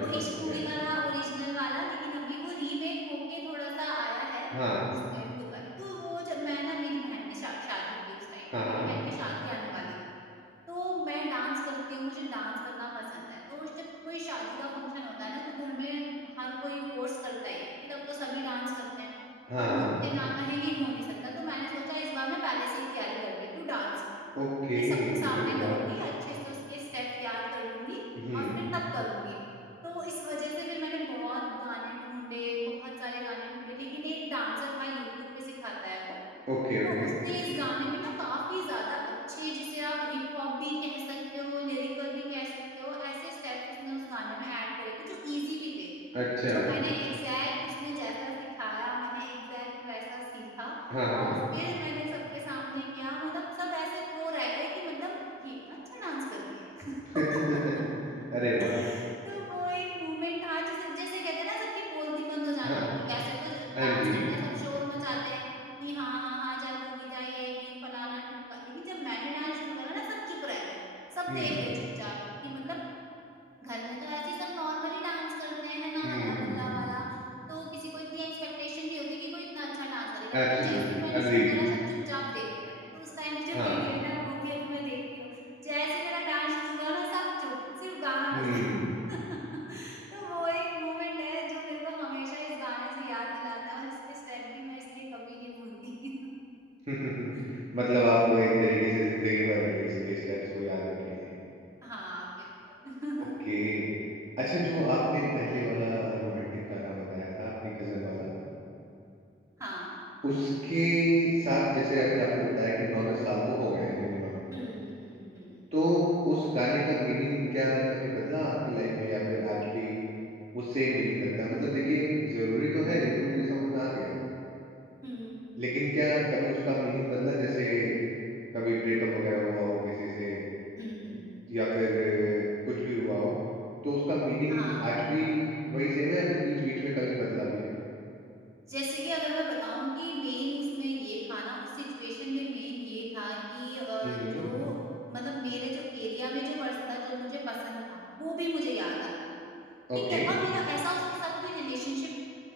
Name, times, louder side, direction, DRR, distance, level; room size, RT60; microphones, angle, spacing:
voice 1, 0.0-4.5 5.1-9.9 10.7-19.1 19.6-23.9 24.7-24.8 25.1-28.0 28.3-29.4 29.8-36.2 36.8-45.9 46.5-50.7 51.1-57.0 57.3-57.8 58.6-65.4 65.8-70.8 71.2-72.8 73.6-77.2 77.5-85.3 85.6-88.7 89.1-89.4 89.7-96.3 97.3-97.4 101.8-103.3 109.6-109.9 114.5-115.6 122.9-123.1 125.0-125.4 130.8-131.3 134.5-134.8 138.6-149.3 150.1-152.1, equal, 20° right, -6 dB, 2.8 m, -36 dB
voice 2, 8.4-8.9 19.5-19.9 24.3-25.8 28.2-28.5 36.5-37.1 46.1-46.7 50.9-51.3 57.1-57.9 58.3-58.8 62.6-62.9 63.7-64.2 71.3-71.6 76.0-76.8 80.3-80.8 81.1-81.5 83.5-83.8 88.3-89.0 96.9-101.3 103.5-103.9 104.4-108.3 110.2-114.4 115.7-120.0 120.5-124.1 125.6-127.9 128.5-130.4 131.1-133.3 133.8-137.7 144.0-144.4 149.9-150.2, equal, 40° right, -7 dB, 1.8 m, -29 dB
18.0 x 7.8 x 4.8 m, 2.6 s
head